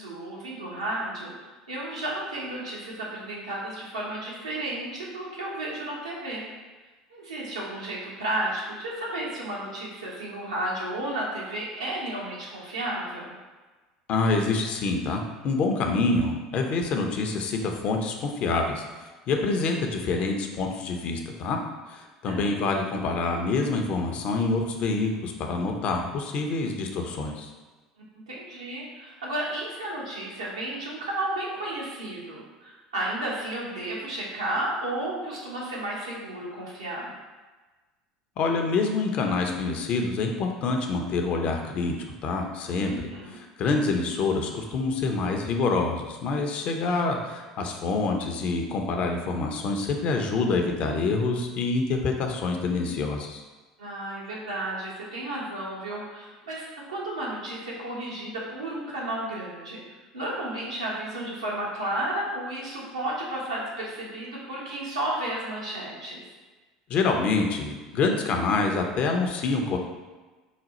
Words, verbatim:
ouvindo rádio, eu já notei notícias apresentadas de forma diferente do que eu vejo na T V. Existe algum jeito prático de saber se uma notícia assim no rádio ou na T V é realmente confiável? Ah, existe sim, tá? Um bom caminho é ver se a notícia cita fontes confiáveis e apresenta diferentes pontos de vista, tá? Também Certo. vale comparar a mesma informação em outros veículos para notar possíveis distorções. Entendi. Agora, e se a notícia vem de um canal bem conhecido? Ainda assim eu devo checar ou costuma ser mais seguro confiar? Olha, mesmo em canais conhecidos, é importante manter o olhar crítico, tá? Sempre. Uhum. Grandes emissoras costumam ser mais rigorosas, mas chegar às fontes e comparar informações sempre ajuda a evitar erros e interpretações tendenciosas. Ah, é verdade, você tem razão, viu? Mas quando uma notícia é corrigida por um canal grande, normalmente avisam de forma clara ou isso pode passar despercebido por quem só vê as manchetes? Geralmente, grandes canais até anunciam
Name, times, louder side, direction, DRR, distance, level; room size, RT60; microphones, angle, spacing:
voice 1, 0.0-1.3 1.7-6.4 7.1-13.3 22.3-22.4 28.3-37.1 42.7-43.4 53.8-66.2, right 1 dB, 85° right, -5 dB, 1.0 m, -33 dB
voice 2, 14.1-18.8 19.3-21.6 21.9-27.5 38.4-42.0 42.2-53.4 66.9-69.8, left 3 dB, 50° left, 3 dB, 0.6 m, -26 dB
4.0 x 2.2 x 4.1 m, 1.3 s
hypercardioid pair, 75°, 3 cm